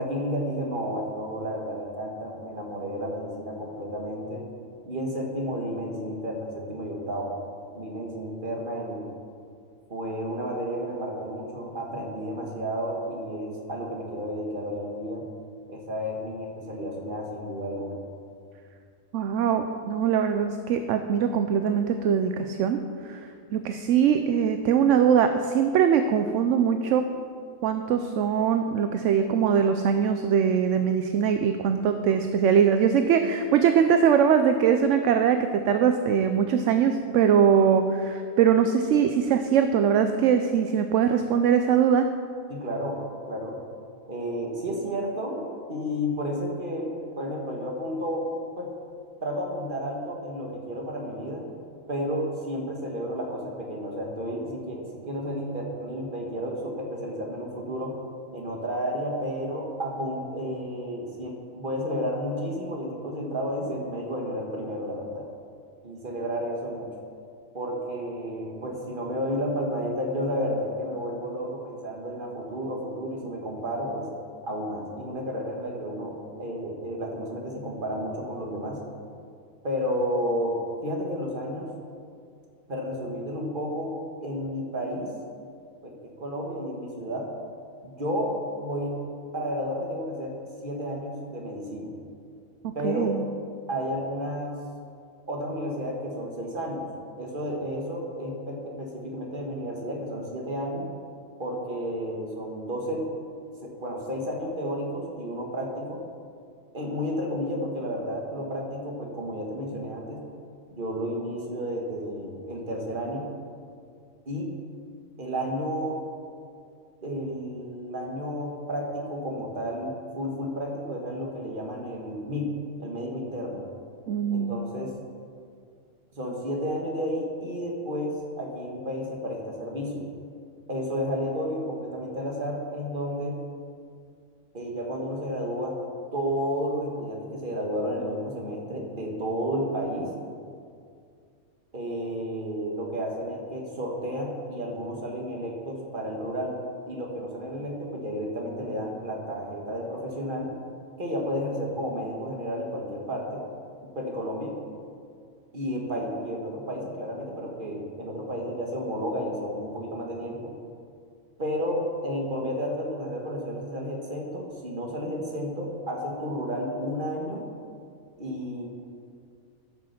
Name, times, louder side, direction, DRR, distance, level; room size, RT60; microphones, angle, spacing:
voice 1, 0.0-4.4 4.9-7.3 7.7-9.1 9.9-15.2 15.7-18.0 42.5-43.0 43.3-43.6 44.1-45.4 45.7-46.9 47.2-48.3 48.6-48.7 49.2-51.5 51.9-58.0 58.3-65.3 65.8-66.9 67.5-74.1 74.4-78.8 79.6-80.6 80.8-81.7 82.7-83.9 84.2-85.1 85.8-85.9 86.2-87.3 87.8-88.3 88.6-88.9 89.3-90.4 90.6-91.9 92.7-93.1 93.7-94.6 95.3-96.9 97.2-100.9 101.4-103.0 103.6-106.0 106.7-110.2 110.7-113.2 114.3-114.5 115.2-116.0 117.0-122.5 122.8-123.6 124.3-124.9 126.2-130.0 130.7-133.4 134.5-135.8 136.1-140.1 141.7-146.5 146.9-150.5 151.0-153.4 154.0-154.6 155.5-160.5 161.4-167.4 168.2-168.6, equal, 40° right, -1 dB, 1.7 m, -32 dB
voice 2, 19.1-22.8 23.0-23.2 23.5-27.0 27.6-42.1 92.6-93.2 124.1-124.6, right 7 dB, 70° right, 7 dB, 0.9 m, -22 dB
13.0 x 6.1 x 5.9 m, 2.3 s
omnidirectional pair, 1.4 m